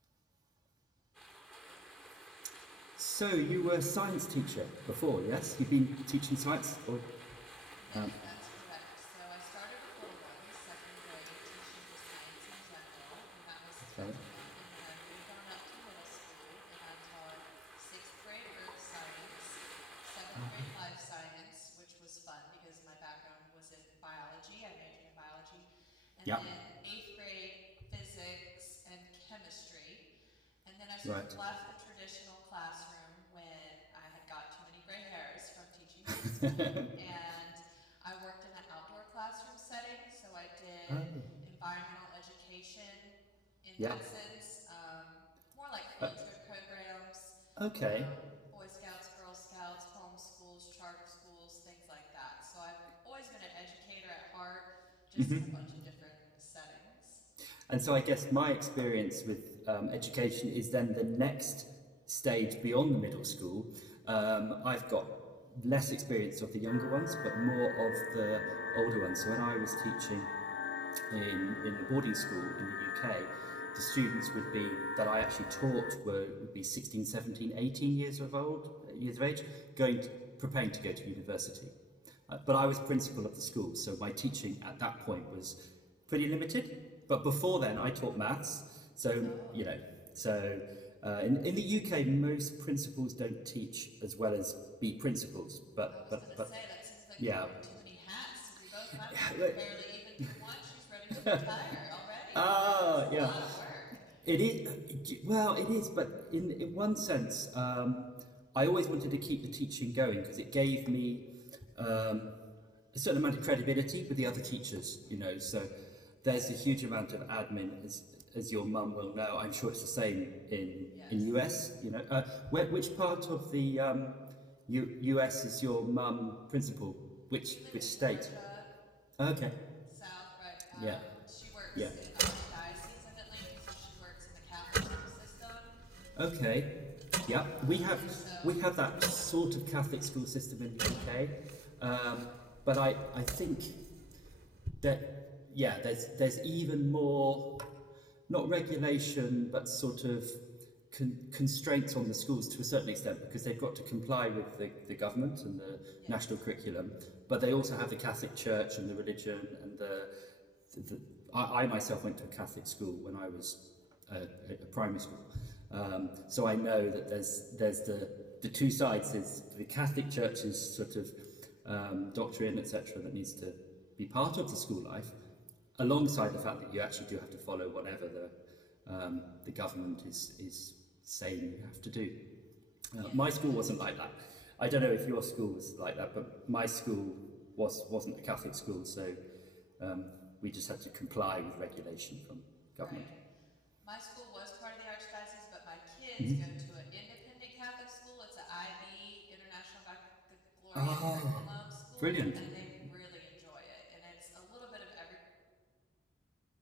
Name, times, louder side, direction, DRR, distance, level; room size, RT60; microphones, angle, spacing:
sound 1, 1.1-20.8, right 1 dB, 5° left, 4.4 m, -54 dB
voice 1, 3.0-7.0 7.9-8.1 14.0-14.2 20.4-20.5 26.3-26.4 31.0-31.2 36.1-36.9 40.9-41.2 43.8-44.0 46.0-46.1 47.6-48.1 55.2-55.4 57.4-59.4 59.6-61.5 62.1-65.0 65.5-68.4 68.7-70.3 71.1-80.0 80.4-81.7 82.3-85.7 86.1-86.6 87.1-89.8 90.2-90.6 91.0-94.5 94.8-96.5 97.2-97.5 99.1-99.5 100.2-100.3 101.1-101.4 102.4-103.3 104.3-108.1 108.5-111.2 111.8-112.3 112.9-115.8 116.2-118.0 118.3-124.1 124.7-126.9 127.3-128.2 129.2-129.5 130.8-131.0 131.8-131.9 136.2-136.7 137.3-142.3 142.7-143.7 144.8-145.0 145.5-147.7 148.3-150.3 150.9-155.8 156.1-156.9 157.3-160.3 160.7-163.5 164.1-168.1 168.4-171.3 171.6-173.5 174.0-175.1 175.8-178.3 178.9-180.7 181.1-182.1 182.9-187.1 187.6-189.2 189.8-190.1 190.4-192.4 192.8-193.0 196.2-196.4 200.7-201.4 202.0-202.3, right 1 dB, 25° right, 4 dB, 2.0 m, -35 dB
voice 2, 7.8-19.6 20.0-27.5 27.9-43.1 43.6-45.2 45.5-48.1 48.5-52.8 53.0-57.2 89.2-89.6 95.9-104.3 114.8-115.2 115.6-115.9 116.2-116.6 120.9-121.3 127.4-128.7 129.9-136.2 137.4-138.5 142.0-142.2 156.0-156.4 157.7-157.8 170.5-170.7 183.0-183.7 192.8-193.1 193.3-193.5 193.8-200.0 200.3-205.2, left 2 dB, 25° left, -2 dB, 5.9 m, -51 dB
Magical Atmosphere (Ambient), 66.7-76.0, left 4 dB, 80° left, 1.0 m, -40 dB
sound 2, 131.4-144.7, right 4 dB, 60° right, 2.6 m, -43 dB
29.0 x 27.0 x 6.0 m, 1.5 s
head